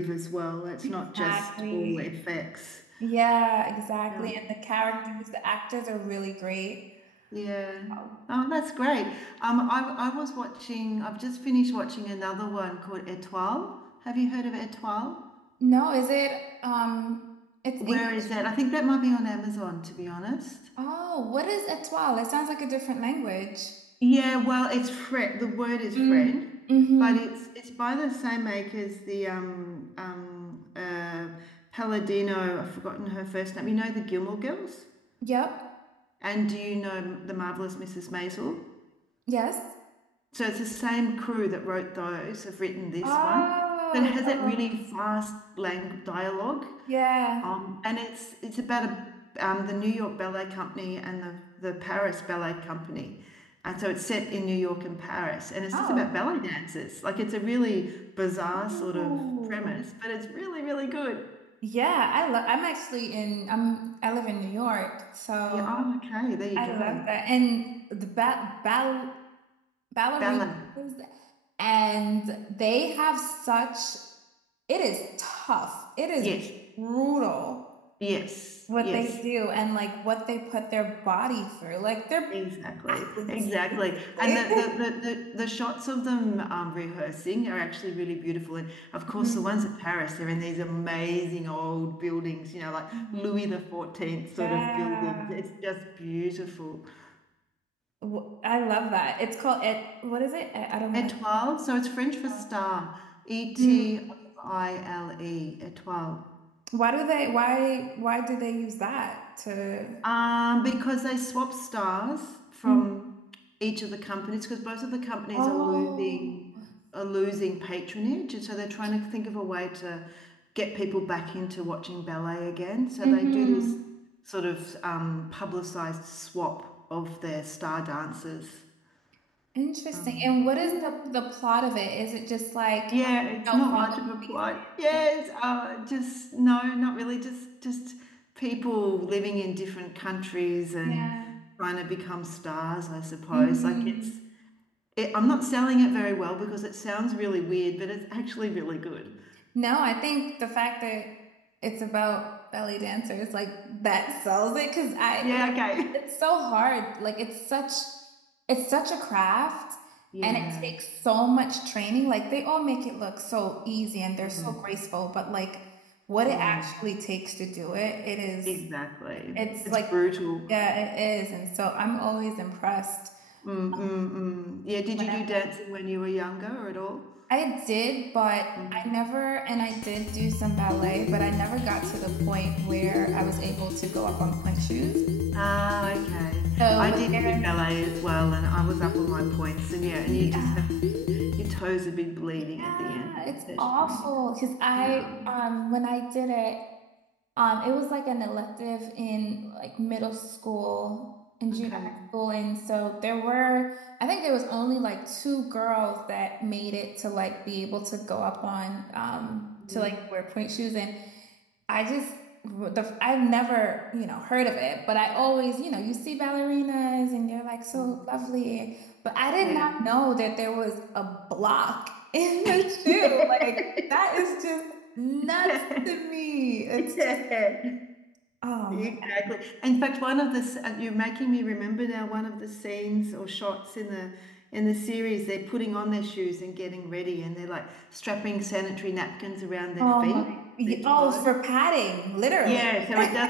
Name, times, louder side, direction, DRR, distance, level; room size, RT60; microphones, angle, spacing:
voice 1, 0.0-1.4 1.7-3.0 4.1-4.4 4.8-5.2 7.3-8.0 8.3-13.7 14.0-15.2 17.8-20.6 24.0-26.4 27.0-27.3 27.6-34.8 36.2-38.6 40.3-43.5 43.9-46.7 47.4-49.1 49.3-61.3 65.5-67.0 70.2-70.6 76.2-76.5 78.0-79.1 82.3-97.1 100.9-104.0 104.4-106.3 110.0-113.1 113.6-116.6 116.9-123.6 124.3-128.6 129.9-130.3 130.6-131.2 132.9-141.3 141.6-143.8 145.0-149.4 155.2-156.0 160.1-160.7 164.2-164.6 166.3-166.7 168.5-170.5 173.4-177.0 178.6-178.8 185.3-190.6 191.1-194.1 194.8-195.3 201.5-202.0 209.6-209.9 217.7-218.0 219.4-219.7 222.4-223.3 225.4-225.9 226.8-227.9 228.7-240.3 240.7-241.3 242.4-243.2, equal, ahead, 4 dB, 0.8 m, -30 dB
voice 2, 0.8-2.0 3.0-6.8 7.9-8.2 15.6-17.2 17.6-18.1 20.8-23.7 25.9-26.3 26.7-27.2 35.2-35.5 39.3-39.6 43.0-44.6 46.9-47.5 55.7-56.1 58.7-59.7 61.6-65.7 66.6-69.1 70.0-70.4 70.8-71.1 71.6-74.0 74.7-76.3 76.8-77.6 78.7-82.3 82.9-83.3 84.2-84.6 89.2-89.5 92.9-93.3 94.4-95.4 98.0-101.1 102.3-102.4 103.6-103.9 106.7-110.0 112.6-112.8 115.3-116.7 123.0-123.7 129.5-132.9 133.5-133.9 134.9-135.0 140.8-141.3 143.3-144.1 149.5-151.1 151.6-155.4 156.2-157.9 158.5-159.6 160.2-165.6 166.1-168.5 169.3-169.9 170.5-172.9 175.0-175.4 177.3-184.9 186.6-187.5 190.1-190.7 192.6-196.6 197.4-201.1 201.4-201.8 202.1-203.7 204.0-211.3 211.7-212.1 212.4-221.8 222.1-223.5 223.9-224.6 225.0-225.5 225.9-227.1 228.4-228.9 239.8-242.7 243.0-243.2, right 6 dB, 40° right, 7 dB, 0.8 m, -27 dB
sound 1, 179.6-191.6, left 8 dB, 50° left, 0.5 m, -28 dB
6.6 x 4.0 x 5.6 m, 0.99 s
hypercardioid pair, 80°, 21 cm